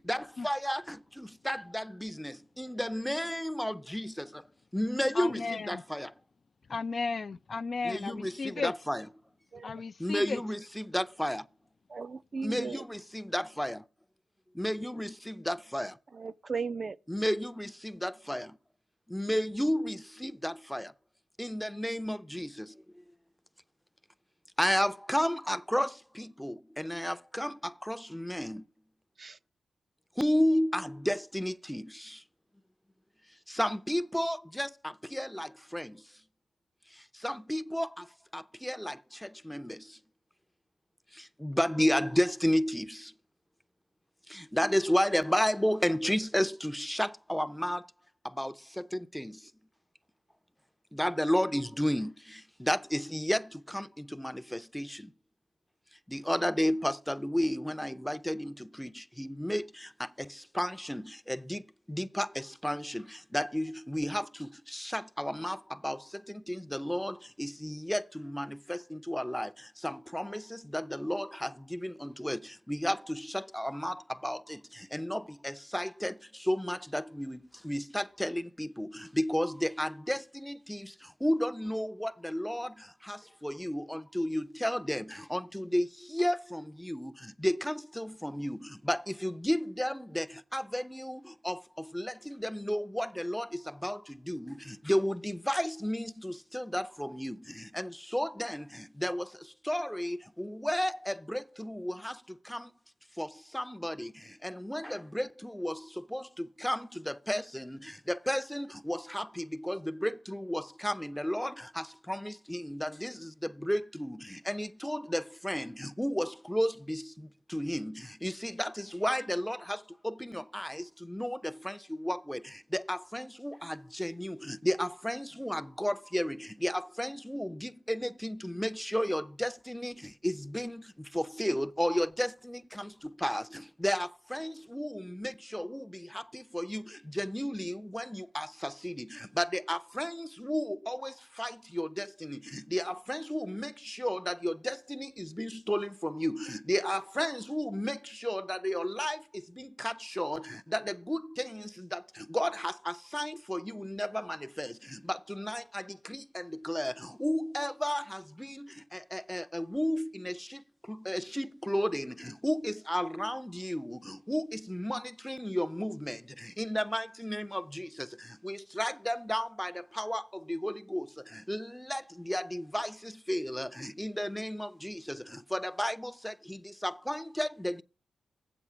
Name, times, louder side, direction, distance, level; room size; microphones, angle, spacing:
voice 1, 0.1-0.8 1.2-2.3 2.6-4.1 4.7-6.1 7.9-8.3 8.6-9.0 10.0-11.4 12.4-13.8 14.6-15.9 17.1-18.5 19.1-20.9 21.4-22.5 24.6-25.9 26.2-27.5 27.9-28.6 30.2-31.8 33.6-34.7 35.1-35.5 35.7-35.9 37.2-37.9 38.3-38.9 39.5-39.7 41.4-42.9 44.5-47.8 48.4-48.5 49.1-49.3 51.0-52.1 52.7-53.4 53.7-53.8 54.2-54.4 54.7-54.9 56.1-58.5 58.8-58.9 59.2-59.6 60.6-61.0 61.3-61.6 61.9-62.3 62.6-63.0 63.3-64.2 64.7-65.6 65.8-66.0 66.7-67.1 67.4-68.8 69.1-69.5 69.8-70.4 70.7-71.5 71.8-72.4 72.7-73.9 74.2-74.4 74.9-76.1 76.5-77.4 77.7-78.9 79.2-80.8 81.2-82.7 83.4-85.0 85.3-85.8 86.1-86.6 86.9-87.1 87.4-88.6 88.9-90.2 90.5-91.2 91.5-91.6 91.9-93.5 93.8-94.0 94.3-94.5 94.9-97.4 97.8-98.6 99.0-99.2 99.7-102.1 102.5-102.6 103.2-103.3 103.5-104.1 104.4-105.7 106.1-106.2 106.6-106.8 107.1-107.8 108.1-111.5 112.1-113.1 113.7-114.2 114.5-117.0 117.5-117.9 118.2-118.7 119.0-119.6 120.0-120.8 121.1-121.4 121.7-121.8 122.0-122.4 122.7-123.5 124.0-126.4 126.6-129.9 130.2-130.8 131.4-132.6 133.2-133.4 133.8-135.8 136.5-136.8 137.2-138.0 138.3-139.1 139.4-141.1 141.4-141.5 141.8-142.4 142.7-145.1 145.4-148.0 148.2-149.2 149.6-150.4 150.7-150.8 151.1-151.6 151.9-152.0 152.3-152.7 153.1-154.2 154.6-154.7 155.1-155.6 156.1-156.2 156.6-156.9 157.2-158.6 159.1-160.3 160.9-164.0 164.3-166.2 166.6-167.9 168.4-169.7 170.0-170.2 170.5-171.0 171.5-172.0 172.3-172.9 173.3-174.9 175.5-176.3 176.8-177.8, equal, 5° left, 0.5 m, -32 dB
voice 2, 5.2-5.8 6.7-8.7 9.6-10.4, left 4 dB, 55° left, 0.3 m, -34 dB
voice 3, 11.9-12.8 16.1-17.0 29.2-29.4, right 5 dB, 50° right, 0.4 m, -37 dB
7.8 x 6.0 x 5.6 m
cardioid pair, 55°, 0 cm